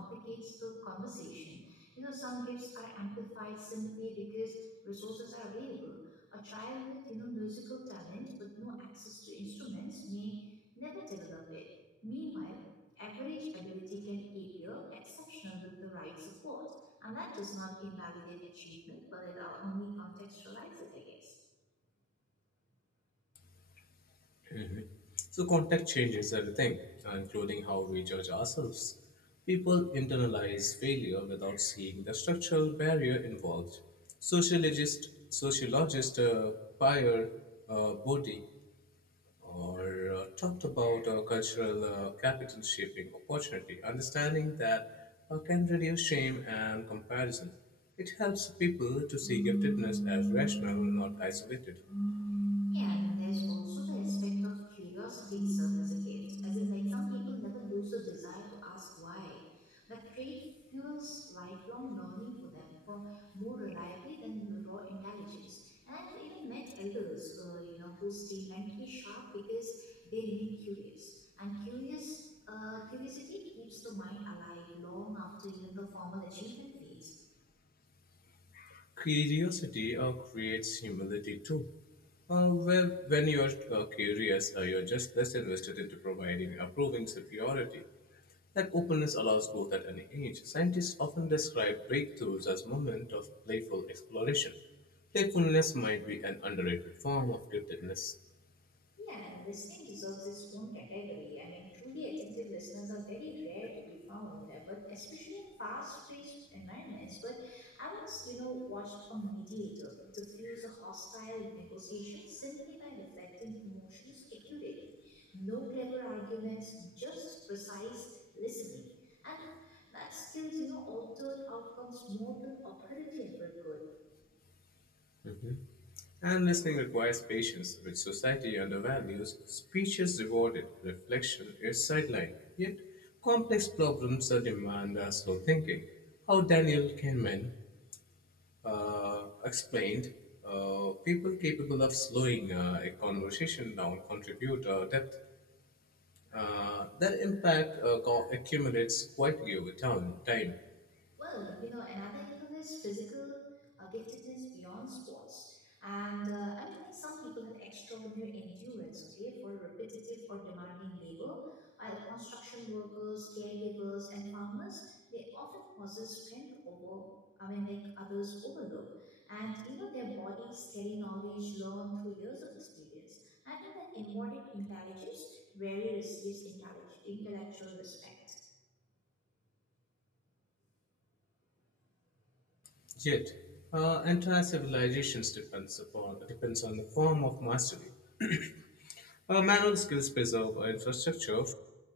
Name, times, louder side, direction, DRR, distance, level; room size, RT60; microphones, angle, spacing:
voice 1, 0.0-11.7 12.0-12.6 13.0-21.4 52.7-77.1 99.0-123.9 151.1-167.1 167.4-178.4, equal, 70° left, -3 dB, 7.4 m, -44 dB
voice 2, 24.5-24.9 25.3-28.9 29.5-33.8 34.2-35.0 35.3-37.4 37.7-38.4 39.4-44.9 45.3-47.5 48.0-51.8 78.5-81.7 82.3-87.8 88.5-94.5 95.1-98.1 125.2-125.6 126.2-132.8 133.2-135.8 136.3-137.5 138.6-140.1 140.4-145.1 146.3-150.6 183.0-183.3 183.7-187.9 188.2-188.5 188.9-191.5, left 2 dB, 55° left, 12 dB, 1.2 m, -33 dB
sound 1, 49.2-51.3 51.9-54.6 55.2-57.4, equal, 20° left, 3.6 m, -34 dB
30.0 x 21.5 x 6.0 m, 1.2 s
head